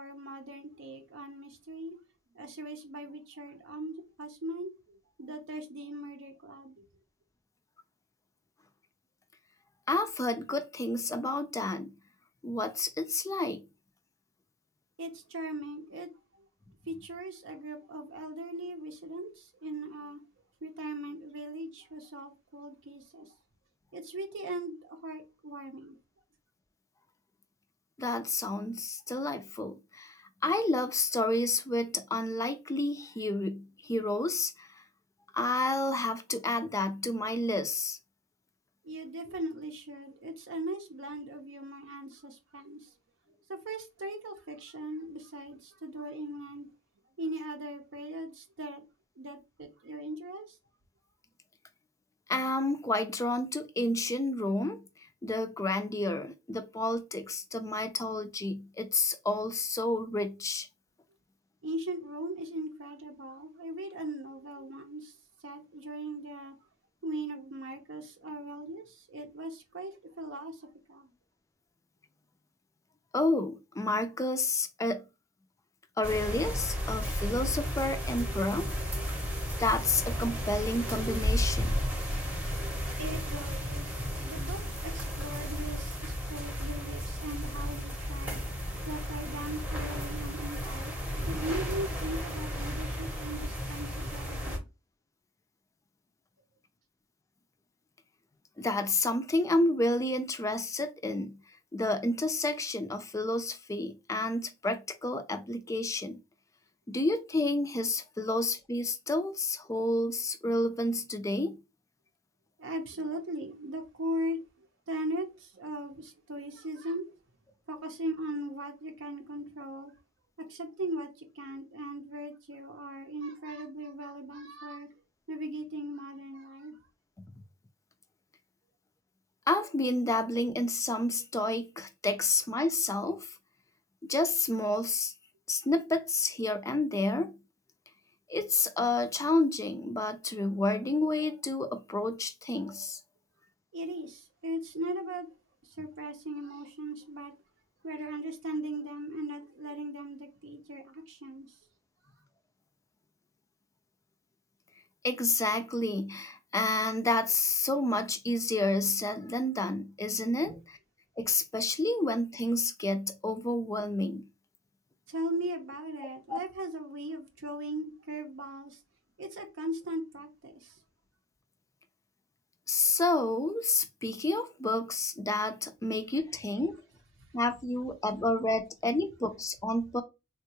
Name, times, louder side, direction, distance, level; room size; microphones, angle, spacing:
voice 1, 0.0-2.0 2.3-6.8 15.0-16.1 16.9-20.2 20.6-23.3 23.9-25.9 38.8-42.9 43.5-46.7 47.2-48.8 49.2-50.6 61.6-65.2 65.4-66.5 67.0-71.1 83.0-88.4 88.8-90.9 91.3-94.6 112.6-117.1 117.7-119.9 120.5-124.9 125.3-126.8 143.7-145.3 145.6-147.3 147.8-151.6 160.4-160.6 165.1-168.8 169.2-170.8, right 1 dB, 70° right, 0.6 m, -39 dB
voice 2, 9.9-11.9 12.4-13.6 28.0-34.7 35.3-38.0 52.3-54.8 55.2-60.7 73.1-75.0 76.0-78.7 79.6-81.8 98.6-101.4 101.7-106.2 106.9-111.6 129.5-133.4 134.1-135.1 135.5-137.3 138.3-143.0 155.0-160.8 161.2-164.2 166.3-166.4 172.7-176.8 177.3-180.0, left 2 dB, 15° left, 0.3 m, -30 dB
sound 1, 76.0-94.6, equal, 5° right, 0.7 m, -33 dB
3.5 x 2.3 x 2.9 m
head